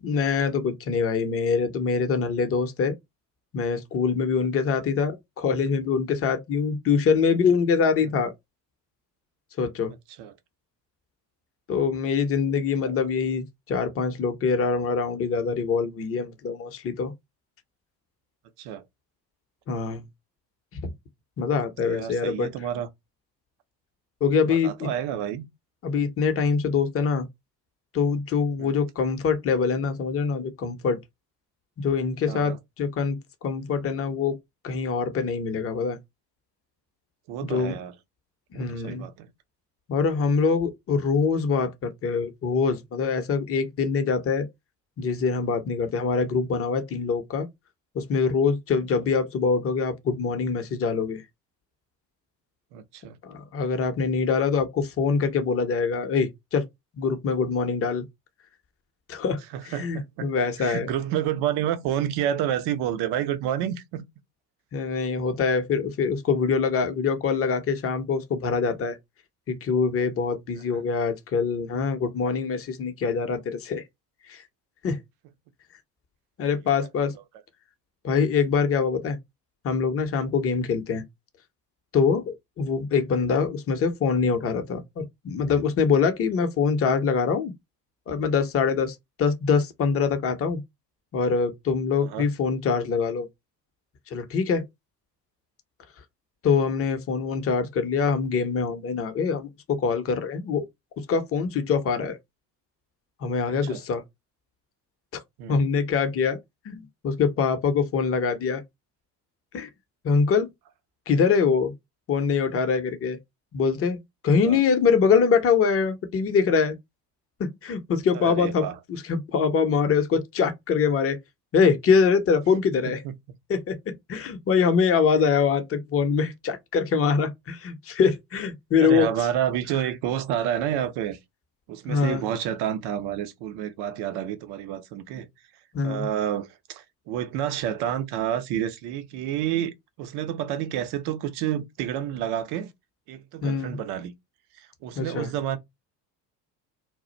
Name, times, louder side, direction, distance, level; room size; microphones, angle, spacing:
voice 1, 0.0-2.9 3.5-8.3 9.6-9.9 11.7-17.1 19.7-20.0 20.8-20.9 21.4-22.5 24.2-24.9 25.8-27.3 27.9-31.0 31.8-34.4 34.6-36.0 37.4-37.7 38.5-39.1 39.9-44.5 45.0-47.5 47.9-51.2 53.2-56.7 56.9-58.0 59.1-60.9 64.7-69.0 69.5-73.8 74.3-74.4 74.8-75.0 76.4-77.1 78.0-79.2 79.6-81.0 81.9-87.5 88.1-90.6 91.1-93.3 94.1-94.7 96.4-100.6 101.1-102.2 103.2-104.0 105.5-106.4 106.6-108.6 109.5-109.7 110.0-110.5 111.1-111.7 112.1-113.2 113.5-116.8 117.4-121.2 121.5-123.0 123.5-129.1 131.9-132.3 135.7-136.1 143.4-143.8 144.9-145.3, left 5 dB, 30° left, 0.7 m, -24 dB
voice 2, 21.8-22.9 24.5-25.4 28.6-28.8 32.3-32.6 37.3-37.9 38.5-39.3 52.7-53.2 59.5-60.3 60.6-64.0 70.7-70.8 76.8-76.9 92.0-92.3 103.6-103.8 105.4-105.6 114.5-114.6 118.1-118.8 122.9-123.1 128.8-131.2 131.7-135.3 135.8-142.7 143.1-144.1 144.6-145.6, right 10 dB, 50° right, 0.7 m, -29 dB
2.4 x 2.1 x 3.9 m
figure-of-eight pair, 60°, 50 cm